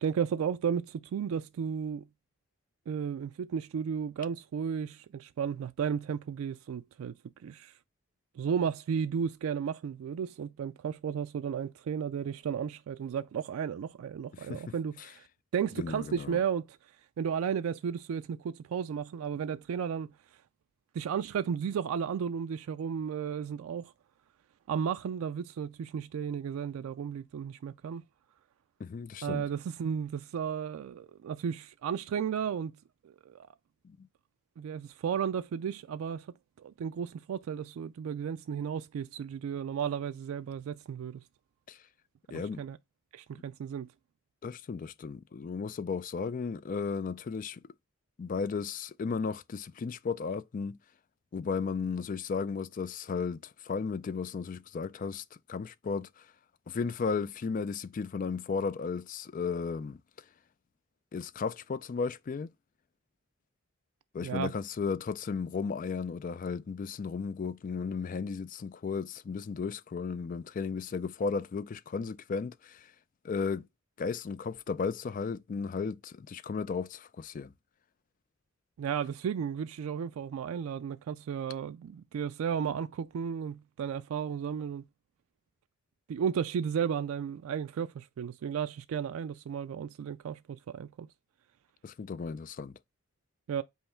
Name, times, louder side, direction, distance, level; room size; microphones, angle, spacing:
voice 1, 0.0-2.1 2.9-7.2 7.4-7.7 8.3-15.3 15.5-16.8 17.2-20.1 20.9-23.9 24.7-28.0 29.2-32.7 33.0-33.5 34.6-36.3 36.6-41.2 42.3-42.8 43.1-43.9 64.2-64.5 78.8-84.8 86.1-91.1 93.5-93.6, right 7 dB, 85° right, 0.3 m, -34 dB
voice 2, 14.4-15.1 15.8-16.4 28.8-29.4 33.8-34.1 41.7-41.8 42.3-42.6 44.4-47.6 48.2-50.8 51.3-56.3 56.7-60.0 61.1-62.5 64.1-72.9 73.2-73.7 74.0-77.5 91.8-92.7, left 5 dB, 40° left, 0.3 m, -35 dB
5.5 x 2.0 x 4.3 m
head